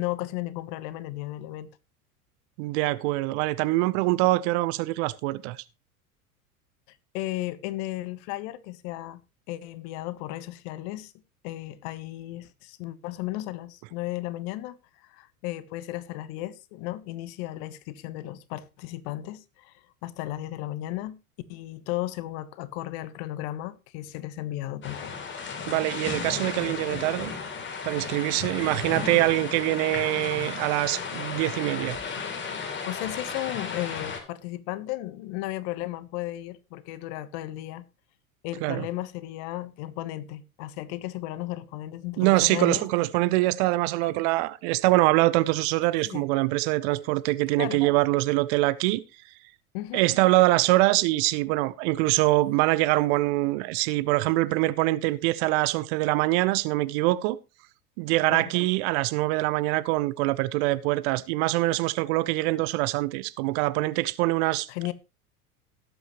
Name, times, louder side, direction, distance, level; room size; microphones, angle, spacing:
voice 1, 0.0-1.7 7.1-9.2 9.5-11.1 11.4-21.2 21.5-25.1 32.9-37.8 38.4-42.9 44.0-44.1 46.0-46.3 47.6-47.8 49.7-50.0 58.3-58.5 64.7-64.9, left 16 dB, 50° left, 1.2 m, -35 dB
voice 2, 2.6-5.6 25.7-27.3 27.8-32.0 38.6-38.8 42.2-49.0 49.9-57.4 58.0-64.7, right 19 dB, 45° right, 0.8 m, -24 dB
sound 1, 24.8-34.2, left 5 dB, 25° left, 3.2 m, -34 dB
18.0 x 8.0 x 3.1 m
figure-of-eight pair, 85°, 44 cm